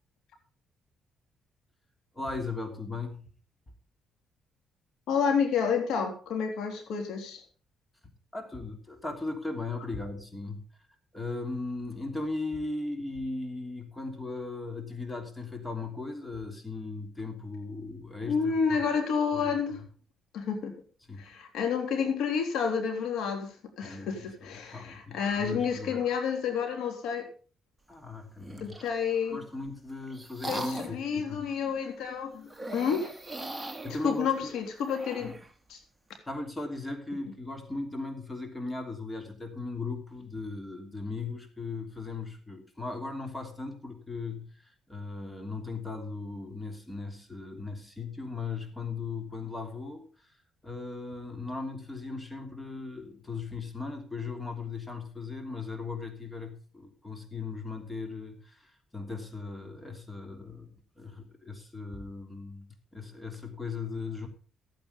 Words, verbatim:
Olá Isabel, tudo bem? Olá, Miguel. Então, como é que vão as coisas? Ah, tudo, está tudo a correr bem, obrigado, sim. Hum, então, e, e quanto a atividades, tem feito alguma coisa, assim, tempo extra? Hum, agora estou ando, Sim, ando um bocadinho preguiçosa, na verdade. um bocadinho preguiçoso. Ah, As podemos minhas falar. caminhadas agora, não sei, Ah, caminhadas. têm, Gosto muito de, de fazer têm caminhadas. subido e eu então. Hum? Eu também Desculpe, não gosto. percebi, desculpa ter. Estava-lhe só a dizer que, que gosto muito também de fazer caminhadas. Aliás, até tenho um grupo de, de amigos que fazemos. que costuma- Agora não faço tanto porque ah, não tenho estado nesse, nesse, nesse sítio, mas quando, quando lá vou, ah, normalmente fazíamos sempre todos os fins de semana. Depois houve uma altura que deixámos de fazer, mas era, o objetivo era conseguirmos manter, portanto, essa, essa, essa, essa, essa coisa de juntar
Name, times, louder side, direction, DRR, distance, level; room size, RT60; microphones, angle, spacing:
voice 1, 2.1-3.3 8.3-10.6 11.1-18.8 19.3-19.5 21.1-21.3 23.8-26.0 27.9-28.8 29.3-31.4 33.6-34.5 35.2-35.3 36.3-50.4 50.6-64.3, left 3 dB, 15° left, 5 dB, 3.2 m, -38 dB
voice 2, 5.1-7.4 18.2-19.8 20.3-20.7 21.2-27.3 28.6-29.4 30.5-33.1 34.0-35.3 35.7-35.8, left 6 dB, 85° left, 5 dB, 3.2 m, -30 dB
sound 1, 28.4-29.0 29.7-31.1 32.5-35.5, right 1 dB, 5° right, 2.1 m, -40 dB
14.5 x 9.2 x 5.2 m, 0.39 s
cardioid pair, 90°, 0 cm